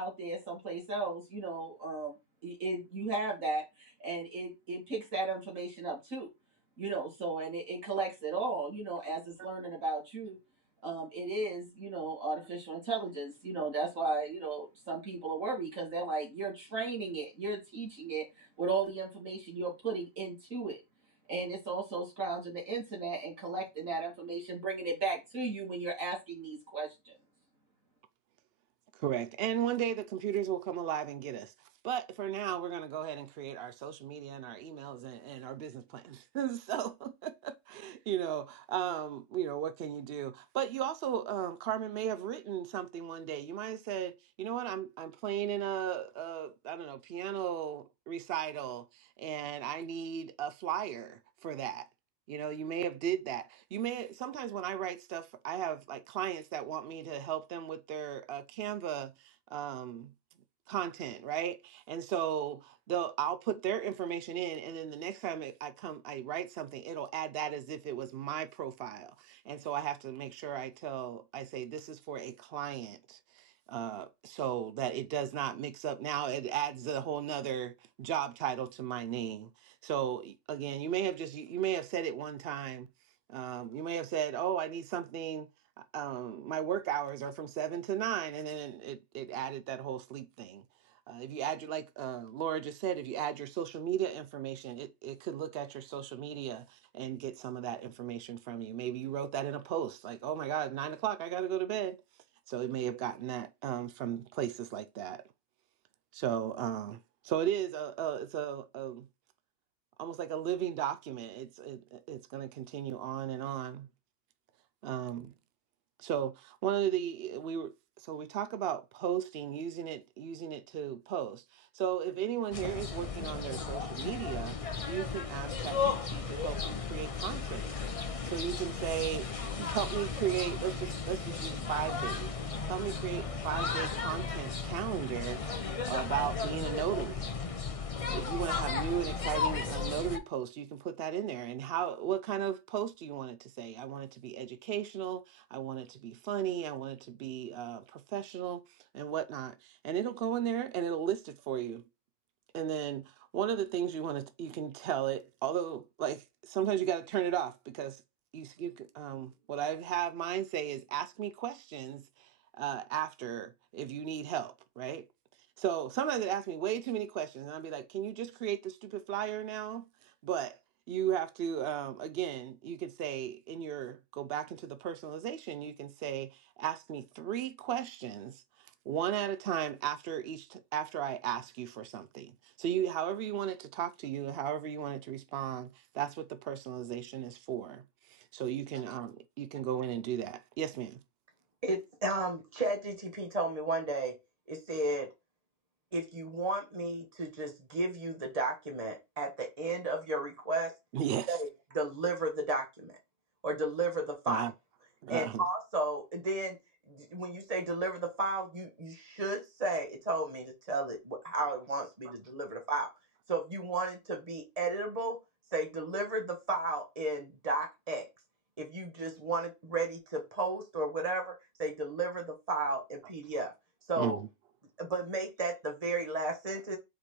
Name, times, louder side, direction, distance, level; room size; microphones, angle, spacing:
voice 1, 0.0-2.2 2.4-6.3 6.8-10.4 10.8-20.8 21.3-27.2, right 3 dB, 80° right, 2.9 m, -36 dB
voice 2, 28.9-31.5 31.8-51.9 52.3-60.1 60.7-82.9 83.3-85.5 85.9-90.6 91.1-102.0 102.5-105.2 106.1-109.1 110.0-113.9 114.8-115.3 116.0-124.6 124.9-127.7 127.9-129.3 129.6-137.3 138.1-148.6 148.9-151.8 152.5-158.0 158.3-165.1 165.6-169.8 170.2-170.6 170.9-178.4 178.9-187.8 188.1-191.0 200.9-201.4 204.3-204.5 205.0-205.4 224.0-224.2, right 10 dB, 65° right, 0.6 m, -36 dB
sound 1, 122.5-140.2, left 5 dB, 35° left, 0.6 m, -35 dB
voice 3, 191.6-194.2 194.5-195.1 195.9-200.7 201.3-202.9 203.4-204.5 205.1-206.6 206.9-212.9 213.3-215.2 215.5-218.1 218.6-223.5 223.9-224.2 224.8-226.8, right 2 dB, 30° right, 1.5 m, -33 dB
5.1 x 4.4 x 4.3 m
omnidirectional pair, 1.4 m